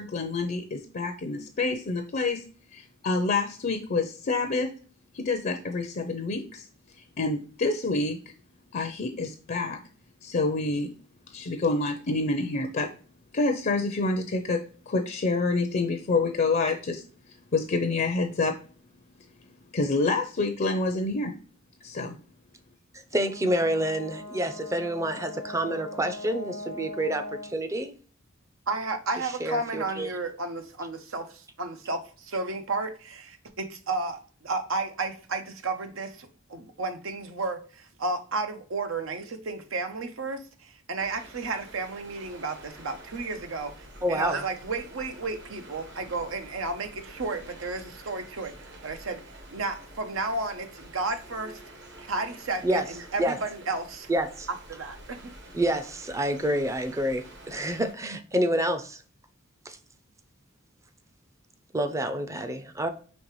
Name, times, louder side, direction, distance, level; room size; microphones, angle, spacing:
voice 1, 0.0-2.4 2.7-4.7 5.1-6.7 7.2-8.2 8.7-9.8 10.2-10.9 11.3-12.9 13.3-17.0 17.5-18.6 19.7-21.3 21.8-22.2, left 3 dB, 45° left, 0.5 m, -27 dB
Brass instrument, 23.1-27.6, left 2 dB, 85° left, 1.0 m, -40 dB
voice 2, 23.1-27.9 29.4-30.1 44.0-44.4 52.6-52.9 53.2-53.4 54.1-54.5 55.5-59.0 59.7-59.8 61.7-62.9, right 1 dB, 15° right, 0.5 m, -28 dB
voice 3, 28.7-43.7 44.1-48.5 48.8-49.2 49.5-51.6 52.0-54.1 54.7-55.3, right 3 dB, 80° right, 0.8 m, -32 dB
sound 1, 41.0-57.9, right 1 dB, 60° right, 1.3 m, -48 dB
5.3 x 3.3 x 3.0 m
head